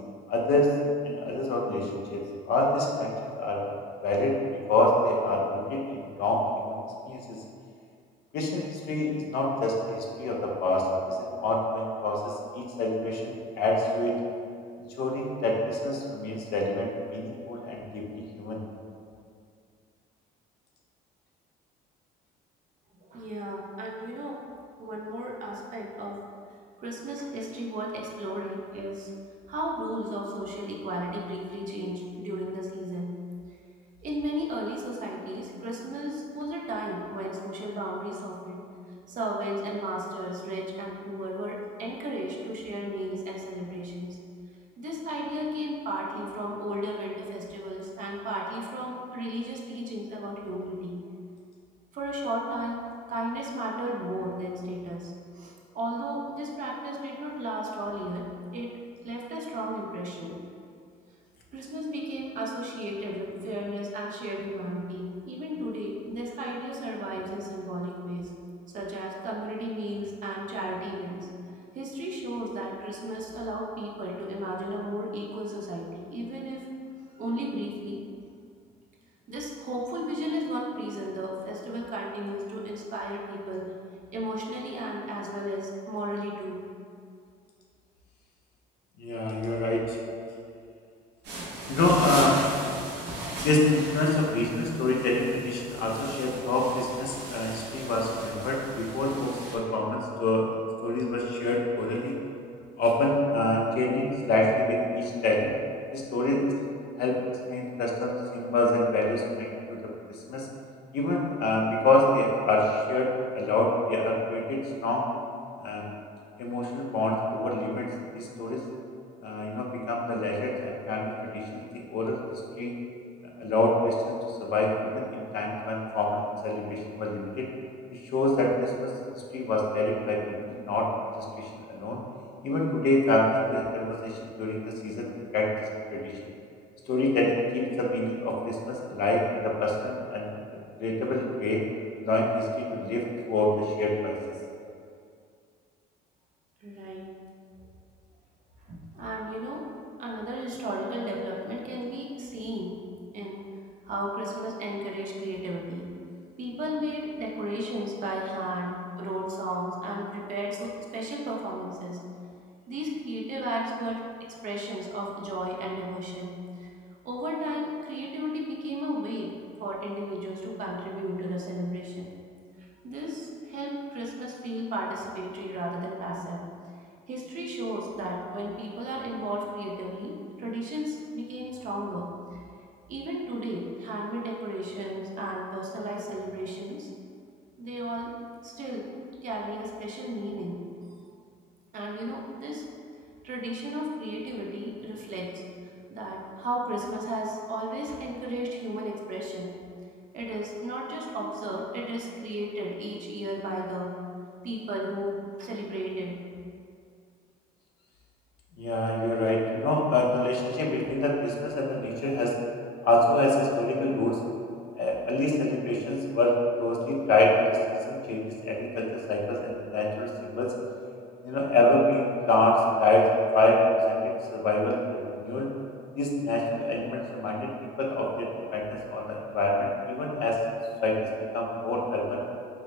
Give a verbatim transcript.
others, and others on relationships. All these connections are valid because they are rooted in long human experiences. Christian history is not just a history of the past, it's an ongoing process. Each celebration adds to it, ensuring that Christmas remains relevant, meaningful, and deeply human. Yeah, and you know, one more aspect of Christmas history worth exploring is how rules of social equality briefly change during the season. In many early societies, Christmas was a time when social boundaries softened. Servants and masters, rich and poor, were encouraged to share meals and celebrations. This idea came partly from older winter festivals and partly from religious teachings about humility. For a short time, kindness mattered more than status. Although this practice did not last all year, it left a strong impression. Christmas became associated with fairness and shared humanity. Even today, this idea survives in symbolic ways, such as community meals and charity events. History shows that Christmas allowed people to imagine a more equal society, even if only briefly. This hopeful vision is one reason the festival continues to inspire people emotionally and as well as morally too. Yeah, you're right. You know, uh, this influence of regional storytelling tradition also shaped how Christmas uh, history was remembered. Before most performance, the stories were shared orally, often uh, changing slightly with each telling. These stories help explain customs, symbols, and values connected to the Christmas. Even uh, because they are shared aloud, they are created strong um, emotional bonds over limits. These stories, uh, you know, become the legends and family traditions. The oral history uh, allowed Christians to survive even in times when formal celebration were limited. It shows that Christmas history was carried by people, not administration alone. Even today, family uh, conversation during the season reflect this tradition. Storytelling keeps the meaning of Christmas alive in the personal and relatable way, allowing history to live throughout the shared crisis. Right. And you know, another historical development can be seen in how Christmas encouraged creativity. People made decorations by hand, wrote songs, and prepared so- special performances. These creative acts were expressions of joy and devotion. Over time, creativity became a way for individuals to contribute to the celebration. This helped Christmas feel participatory rather than passive. History shows that when people are involved creatively, traditions became stronger. Even today, handmade decorations and personalized celebrations, they all still carry a special meaning. And you know, this tradition of creativity reflects that how Christmas has always encouraged human expression. It is not just observed, it is created each year by the people who celebrate it. Yeah, you're right. You know, uh, the relationship between the Christmas and the nature has also has historical roots. Uh, early celebrations were closely tied to the season changes, agriculture cycles, and natural symbols. You know, evergreen plants, lights, and fire represented survival and renewal. These natural elements reminded people of their dependence on the environment. Even as societies become more urban,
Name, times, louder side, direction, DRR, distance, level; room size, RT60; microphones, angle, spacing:
voice 1, 0.3-0.7 1.0-3.6 4.0-4.3 4.7-6.8 7.1-7.4 8.3-14.1 15.0-18.6 89.0-90.0 91.7-92.4 93.4-100.5 100.8-102.2 102.8-105.5 105.9-106.5 107.0-107.1 107.5-109.8 110.3-110.5 110.9-113.1 113.3-115.0 115.6-115.9 116.4-117.9 118.1-118.6 119.2-122.7 123.4-127.5 127.9-128.9 129.3-130.2 130.5-130.9 131.1-132.0 132.4-135.5 135.9-136.1 136.9-140.3 140.8-141.6 142.0-144.2 208.6-212.3 212.8-214.2 214.7-220.5 221.2-225.5 226.0-227.5 227.8-230.4 230.8-230.9 231.3-232.2, left 2 dB, 70° left, -1 dB, 0.6 m, -26 dB
voice 2, 23.0-24.4 24.8-26.2 26.8-29.1 29.5-33.2 34.0-38.6 39.1-44.2 44.8-51.0 51.9-58.8 59.0-60.4 61.5-68.3 68.7-71.3 71.7-76.7 77.1-78.0 79.3-83.7 84.1-86.6 146.6-147.1 148.7-149.7 150.0-152.8 153.1-153.5 153.8-155.9 156.4-162.0 162.7-166.7 167.0-169.3 169.6-172.1 172.6-176.4 177.1-182.4 182.9-186.9 187.6-188.1 188.4-188.9 189.2-190.9 191.7-192.6 193.2-195.4 195.9-199.5 200.1-204.0 204.4-206.2, equal, 50° right, -1 dB, 0.6 m, -34 dB
sound 1, 91.2-99.6, right 1 dB, 80° right, 1.0 m, -37 dB
4.5 x 2.0 x 3.1 m, 2.3 s
cardioid pair, 110°, 17 cm